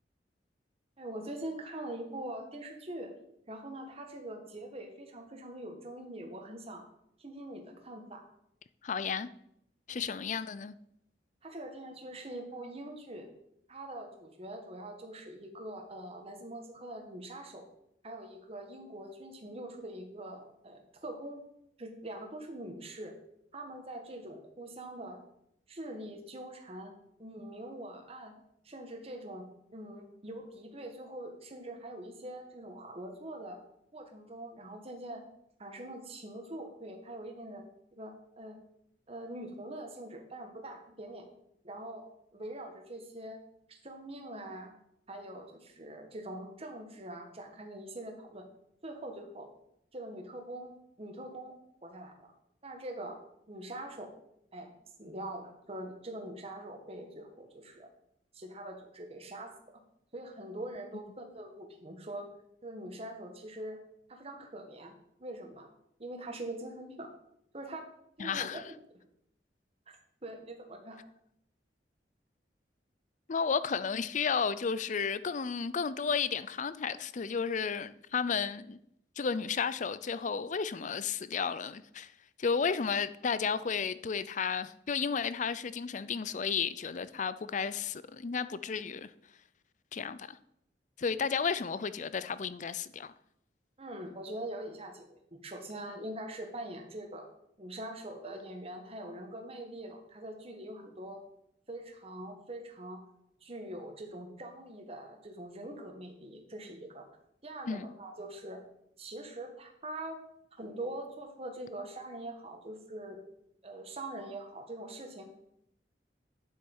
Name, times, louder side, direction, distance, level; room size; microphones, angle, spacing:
voice 1, 1.0-3.1 3.5-6.8 7.2-8.2 9.9-10.0 11.4-13.3 13.7-17.6 18.0-21.4 21.8-23.1 23.5-25.2 25.7-26.9 27.2-28.3 28.6-29.5 29.7-33.6 33.9-35.2 35.6-37.6 37.9-38.6 39.1-41.3 41.6-42.0 42.3-43.4 43.7-44.7 45.1-48.4 48.8-49.5 49.9-50.7 51.0-51.5 51.8-52.3 52.6-53.2 53.5-54.1 54.5-54.7 55.0-57.9 58.3-59.6 60.1-62.3 62.6-63.8 64.1-64.9 65.2-65.7 66.0-67.1 67.5-67.8 68.2-68.6 69.9-70.0 70.2-71.0 93.8-97.3 97.6-101.2 101.7-103.0 103.4-107.1 107.4-108.6 109.0-110.2 110.5-113.2 113.6-115.3, right 1 dB, 35° right, 1.6 m, -43 dB
voice 2, 8.8-9.3 9.9-10.7 68.2-68.6 73.3-78.8 79.2-82.1 82.4-89.1 89.9-90.4 91.0-93.1 107.6-107.9, left 6 dB, 45° left, 0.5 m, -33 dB
9.6 x 7.5 x 5.5 m
head